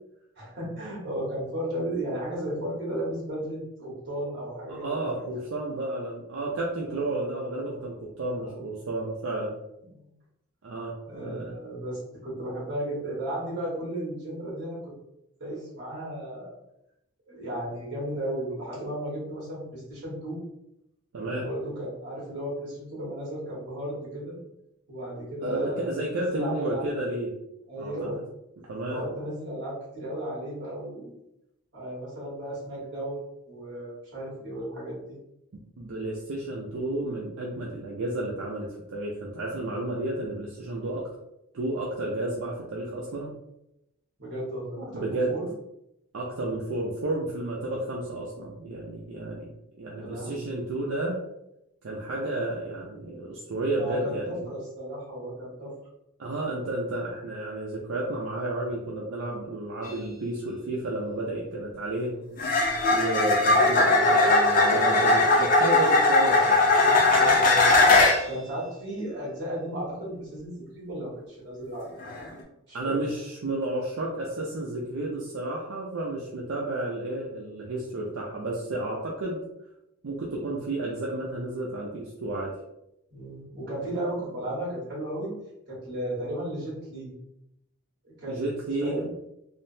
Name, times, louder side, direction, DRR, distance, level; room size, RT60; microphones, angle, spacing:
voice 1, 0.4-5.2 6.8-7.2 8.3-8.6 9.9-10.1 11.0-14.9 15.4-16.5 17.3-20.4 21.2-24.4 24.9-26.9 27.7-28.2 28.9-31.1 31.7-33.2 33.5-35.2 44.2-45.5 49.9-50.4 53.8-55.7 62.0-62.4 66.8-67.9 68.3-71.9 72.7-73.0 83.1-85.3 85.7-87.1 88.0-88.4 88.8-89.2, right 1 dB, 55° right, -6 dB, 1.4 m, -34 dB
voice 2, 4.7-9.5 10.6-11.5 21.1-21.5 25.4-27.3 27.8-27.9 28.7-29.0 35.8-41.1 41.5-43.3 44.9-45.4 46.1-51.2 51.8-54.5 56.2-62.1 62.9-66.7 72.7-79.4 80.0-82.5 88.3-89.0, right 2 dB, 75° right, -3 dB, 0.5 m, -31 dB
sound 1, 59.8-60.0 62.4-68.3 72.0-72.3, left 2 dB, 40° left, 0.5 m, -20 dB
3.4 x 2.0 x 2.7 m, 0.85 s
head